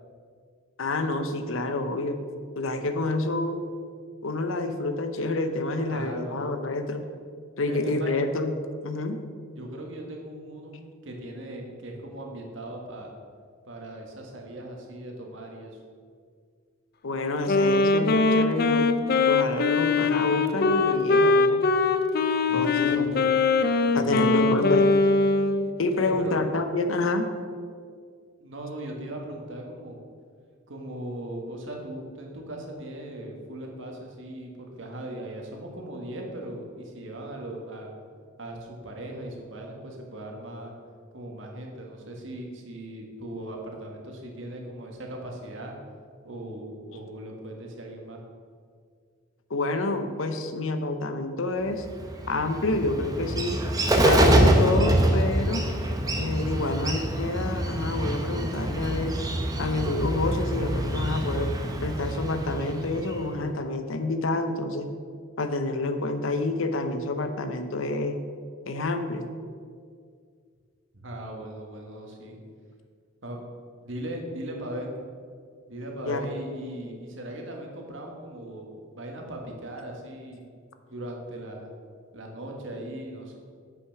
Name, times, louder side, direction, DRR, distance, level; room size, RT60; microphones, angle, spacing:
voice 1, 0.8-2.2 2.6-3.7 4.2-7.1 7.6-8.5 8.8-9.2 17.0-18.9 19.3-21.7 22.5-23.1 23.9-25.0 25.8-27.3 49.5-51.8 52.3-53.6 54.0-55.7 56.2-59.2 59.6-61.5 61.8-64.9 65.4-68.2 68.7-69.3 76.0-76.3, left 2 dB, 80° left, 8 dB, 0.8 m, -28 dB
voice 2, 5.9-6.4 7.7-8.1 9.6-13.1 13.6-15.8 22.5-23.3 24.0-24.6 26.0-26.4 28.4-30.0 30.7-37.9 38.4-40.7 41.1-45.7 46.2-48.2 70.9-72.4 73.2-73.4 73.8-74.9 75.7-80.4 80.9-81.7 82.1-83.4, right 1 dB, 65° right, 1 dB, 1.6 m, -38 dB
Wind instrument woodwind instrument, 17.5-25.7, left 3 dB, 50° left, 0.5 m, -22 dB
Bird, 51.8-63.3, right 1 dB, 20° right, 0.8 m, -25 dB
8.0 x 6.1 x 5.9 m, 2.1 s
head